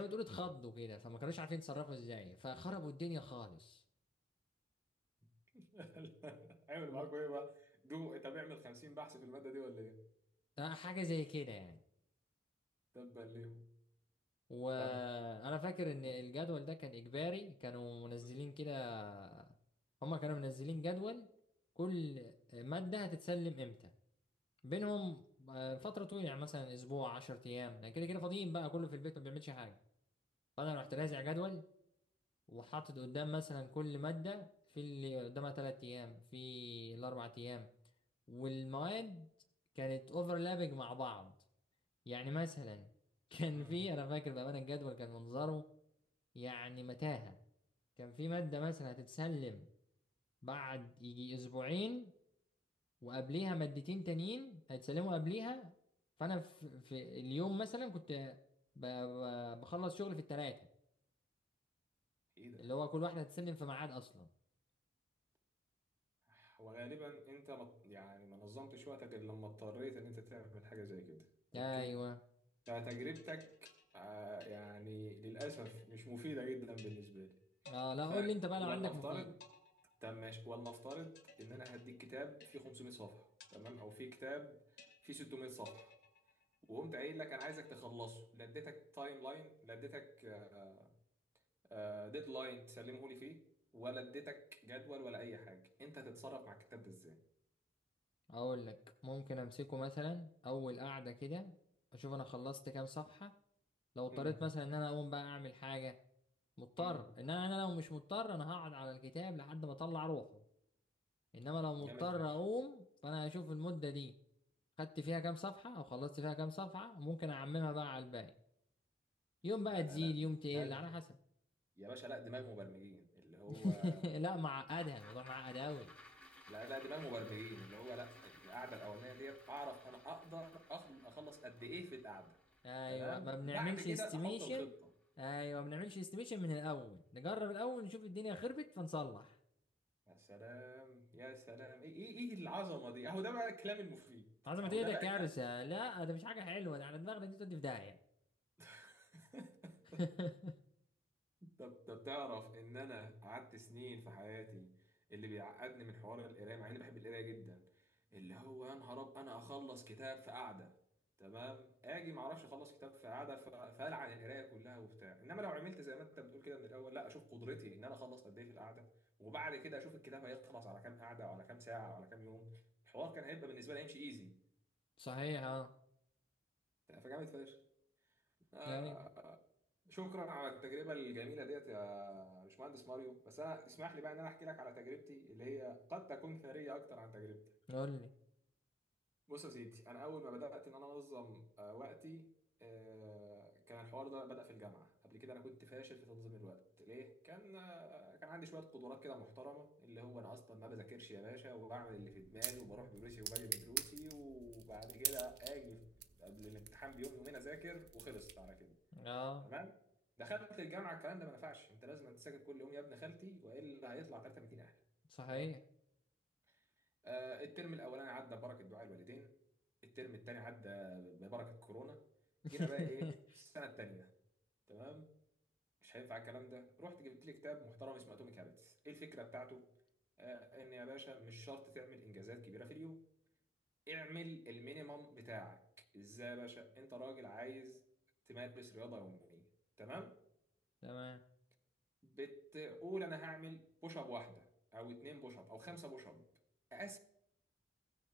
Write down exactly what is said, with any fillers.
بتقول اتخضوا كده، فما كانوش عارفين يتصرفوا ازاي، فخربوا الدنيا خالص. عمل معاكم ايه بقى؟ جو طب اعمل خمسين بحث في الماده دي ولا ايه؟ آه، حاجه زي كده يعني. تبا ليهم. كمل. وانا فاكر ان الجدول ده كان اجباري، كانوا منزلين كده، هما كانوا منزلين جدول كل مادة هتتسلم امتى بينهم، آه، فترة طويلة يعني مثلا اسبوع عشر ايام، يعني كده كده فاضيين بقى كله في البيت ما بيعملش حاجة. فانا رحت رازع جدول وحاطط قدام مثلا كل مادة في اللي قدامها تلات ايام، في الاربع ايام، والمواد كانت اوفرلابنج مع بعض. يعني مثلا كان في، انا فاكر بامانه الجدول كان منظره يعني متاهه. كان في ماده مثلا هتتسلم بعد يجي اسبوعين، وقبليها مادتين تانيين هيتسلموا قبليها، فانا في, في اليوم مثلا كنت ب- ب- بخلص شغل في التلاتة، ايه اللي ده؟ هو كل واحده هتتسلم في ميعاد اصلا. وغالبا انت مط... يعني ما نظمتش وقتك غير لما اضطريت ان انت تعمل حاجه زي كده. اوكي. ايوه. فتجربتك آه يعني للاسف مش مفيده جدا بالنسبه لي. اه لا، قول لي انت بقى لو عندك مفيد. فولنفترض، طب ماشي، ولنفترض ان انا هديك كتاب فيه خمسمائة صفحه، تمام، او فيه كتاب فيه ستمائة صفحه، وقمت قايل لك انا عايزك تخلصه، لا اديتك تايم لاين، لا اديتك ديدلاين تسلمه لي فيه، ولا اديتك جدول ولا اي حاجه، انت هتتصرف مع الكتاب ده ازاي؟ اقول لك ممكن امسكه مثلا اول قعده كده، اشوف انا خلصت كام صفحه. لو اضطريت امم مثلا ان انا اقوم بقى اعمل حاجه، مضطر ان انا انا لو مش مضطر انا هقعد على الكتاب لحد ما اطلع روحه. انما لو جامد مضطر فشخ. اقوم، فانا هشوف المده دي خدت فيها كام صفحه او خلصت فيها كام صفحه، وممكن اعممها بقى على الباقي. يوم بقى لا تزيد لا، يوم تقل على دماغ حسب. يا باشا، لا دماغ مبرمجين اللي هو. لا معقدها، الموضوع معقد قوي. لا لا، دماغ مبرمجين اللي هو، لا القعده الاولانيه ديت اعرف انا اقدر أخ- اخلص قد ايه في القعده، ايوه، ما تمام، بعد بنعملش كده احط استيميشن. الخطه. ايوه، ما بنعملش استيميشن من الاول، نجرب الاول نشوف الدنيا خربت فنصلح. يا سلام يا سلام، ايه ايه ايه العظمه دي، اهو ده بقى الكلام المفيد، عظمة اهو ايه ده ده بقى الكلام. كارثة، لا ده مش حاجة حلوة، ده على دماغنا دي تودي في داهية. طب طب تعرف ان انا قعدت سنين في حياتي اللي بيعقدني من حوار القرايه، مع اني بحب القرايه جدا، اللي هو يا نهار أب- انا اخلص كتاب في قعده، تمام، اجي ما اعرفش اخلص كتاب في قعده، ف- فالعن القرايه كلها وبتاع. انما لو عملت زي ما انت بتقول كده من الاول، لا اشوف قدرتي ان انا اخلص قد ايه في القعده، وبعد كده اشوف الكتاب هيخلص على كام قعده، او على كام ساعه، او على كام يوم، الحوار كان هيبقى بالنسبه لي يمشي ايزي. صحيح اه. فجامد فشخ. يعني آه، شكرا على التجربة الجميلة ديت يا باشمهندس ماريو، بس أنا اسمح لي بقى إن أنا أحكي لك على تجربتي اللي هي قد تكون ثرية أكتر عن تجربتك. قول لي. بص يا سيدي، أنا أول ما بدأت إن أنا أنظم آه، وقتي، آه، كان الحوار ده بدأ في الجامعة. قبل كده أنا كنت فاشل في تنظيم الوقت. ليه؟ كان آه، كان عندي شوية قدرات كده محترمة، اللي هو أنا أصلا ما بذاكرش يا باشا، وبعمل اللي في دماغي، وبروح دروسي وباجي من دروسي، وبعد كده آجي قبل الامتحان بيوم يومين أذاكر وخلصت على كده. اه. تمام. دخلت الجامعه الكلام ده ما نفعش، انت لازم تذاكر كل يوم يا ابن خالتي، والا هيطلع تلاتة ميتين اهلي. تمام. صحيح. آه الترم الاولاني عدى ببركه دعاء الوالدين، الترم الثاني عدى ببركه كورونا. جينا بقى ايه السنه الثانيه، تمام، مش هينفع الكلام ده. رحت جبت لي كتاب محترم اسمه اتوميك هابتس. ايه الفكره بتاعته؟ آه ان يا باشا مش شرط تعمل انجازات كبيره في اليوم، اعمل المينيمم بتاعك. ازاي يا باشا؟ انت راجل عايز تمارس رياضه يوميه، تمام، تمام. بتقول انا هعمل بوش اب واحده او اتنين بوش اب او خمسه بوش اب، اقسم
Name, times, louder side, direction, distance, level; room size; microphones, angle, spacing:
voice 1, 0.0-3.8 6.9-7.0 10.6-11.8 14.5-19.4 20.0-21.3 21.8-23.9 24.6-29.7 30.6-31.6 32.5-37.7 38.3-39.3 39.8-41.3 42.1-42.9 43.3-45.6 46.4-47.4 48.0-49.7 50.4-52.1 53.0-55.7 56.2-58.4 58.8-60.5 62.6-64.3 71.5-72.2 77.7-79.2 98.3-98.8 99.0-101.6 101.9-103.3 104.0-105.9 106.6-110.4 111.3-114.1 114.8-118.3 119.4-121.0 123.5-125.9 132.6-134.7 135.2-139.4 144.5-148.0 150.0-150.5 175.0-175.7 178.7-179.0 187.7-188.1 208.9-209.5 215.1-215.6 222.4-223.1 240.8-241.2, left 2 dB, 30° left, 0.5 m, -43 dB
voice 2, 5.5-10.0 12.9-13.6 14.8-15.0 18.2-18.3 31.0-31.1 43.5-43.8 62.4-62.7 66.3-71.3 71.5-72.0 72.7-77.4 78.1-78.3 78.6-79.3 80.0-84.6 85.0-85.9 86.7-90.9 91.7-93.4 93.7-97.2 104.1-104.4 106.8-107.0 111.8-112.1 119.7-120.1 120.5-120.8 121.8-124.0 126.5-132.4 132.9-134.7 140.1-144.3 144.6-145.3 148.6-150.0 151.4-154.8 155.1-157.6 158.1-160.7 161.2-168.9 169.2-174.4 176.9-177.6 178.5-179.4 179.8-187.4 189.3-192.3 192.6-205.8 206.2-208.8 209.4-209.7 210.2-214.7 215.3-215.5 217.0-219.3 219.8-222.0 222.5-223.1 223.4-224.1 224.7-225.1 225.8-229.7 230.2-233.0 233.9-235.6 235.9-237.8 238.3-239.5 239.8-240.2 242.0-244.5 244.7-246.2 246.7-247.0, right 1 dB, 15° right, 1.2 m, -50 dB
sound 1, 72.7-75.0 75.4-76.4 76.8-77.3 77.6-78.9 79.4-83.0 83.4-84.4 84.8-85.3 85.6-86.9 87.4-88.4, left 4 dB, 70° left, 2.5 m, -61 dB
dumping gravel down sink, 124.7-135.2 135.6-135.7, left 1 dB, 10° left, 1.8 m, -62 dB
sound 2, 201.8-208.7, right 11 dB, 60° right, 0.9 m, -48 dB
17.5 x 15.5 x 2.2 m
head